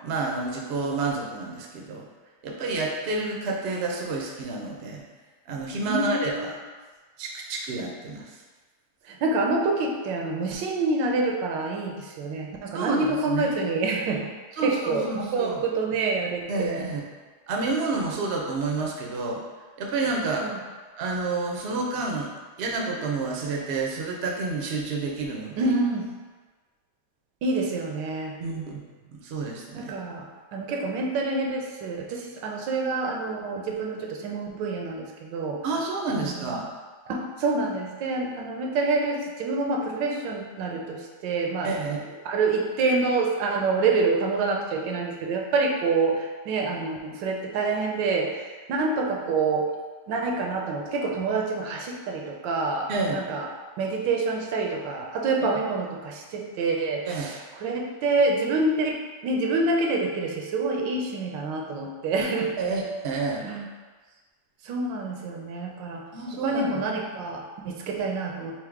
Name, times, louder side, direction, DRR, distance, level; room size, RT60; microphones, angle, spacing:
voice 1, 0.0-2.1 2.4-5.0 5.5-6.6 7.2-8.4 12.7-13.6 14.5-15.6 16.5-17.0 17.5-19.4 19.8-20.5 21.0-22.3 22.6-25.7 28.4-28.8 29.1-29.9 35.6-36.6 41.6-42.0 52.9-53.2 57.1-57.3 62.6-63.5 66.1-66.8, right 3 dB, 70° right, -1 dB, 0.6 m, -29 dB
voice 2, 5.9-6.5 9.1-14.2 14.6-16.9 20.4-20.6 25.6-26.1 27.4-28.4 29.7-30.2 30.5-35.6 36.2-36.4 37.1-41.7 42.2-49.7 50.1-53.5 53.8-59.0 59.2-62.5 63.4-63.7 64.6-66.0 66.4-68.6, right 3 dB, 90° right, 1 dB, 1.3 m, -27 dB
4.5 x 2.0 x 4.5 m, 1.4 s
omnidirectional pair, 1.9 m